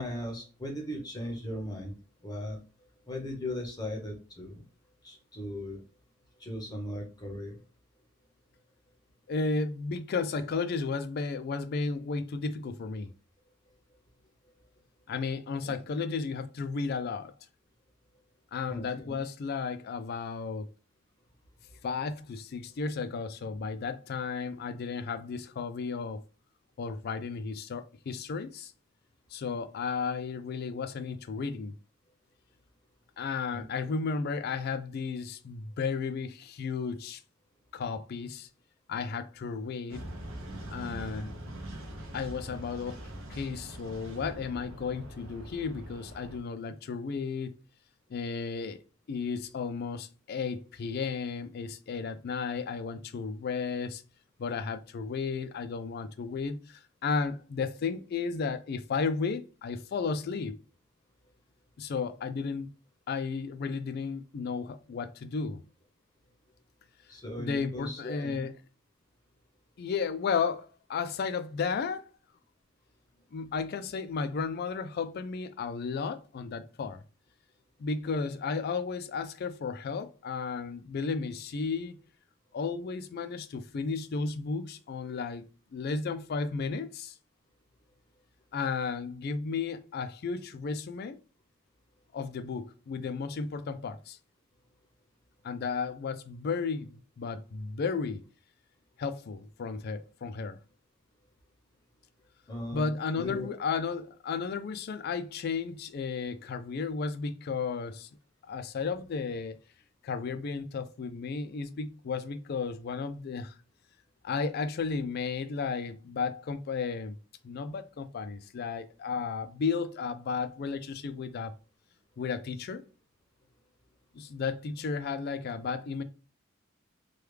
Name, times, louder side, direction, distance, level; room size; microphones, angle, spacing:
voice 1, 0.0-1.9 2.2-2.6 3.1-4.6 5.0-5.8 6.4-7.6 15.6-15.7 18.7-19.2 33.5-33.7 67.1-68.4 102.5-103.5, left 1 dB, 20° left, 0.7 m, -38 dB
voice 2, 9.3-13.1 15.1-17.3 18.5-20.7 21.8-26.2 26.8-28.7 29.3-31.7 33.2-37.2 37.7-38.5 38.9-40.0 40.7-41.4 42.1-43.0 43.3-47.5 48.1-48.8 49.1-54.0 54.4-60.6 61.8-62.7 63.1-65.6 67.4-68.5 69.8-72.1 73.3-77.0 77.8-82.0 82.5-85.4 85.7-87.1 88.5-91.2 92.1-94.2 95.4-98.2 99.0-100.6 102.7-108.1 108.5-109.6 110.0-113.5 114.2-117.2 117.4-121.5 122.2-122.8 124.1-126.0, left 5 dB, 50° left, 0.3 m, -33 dB
sound 1, 39.9-46.4, right 1 dB, 75° right, 0.7 m, -43 dB
3.2 x 2.3 x 3.2 m
head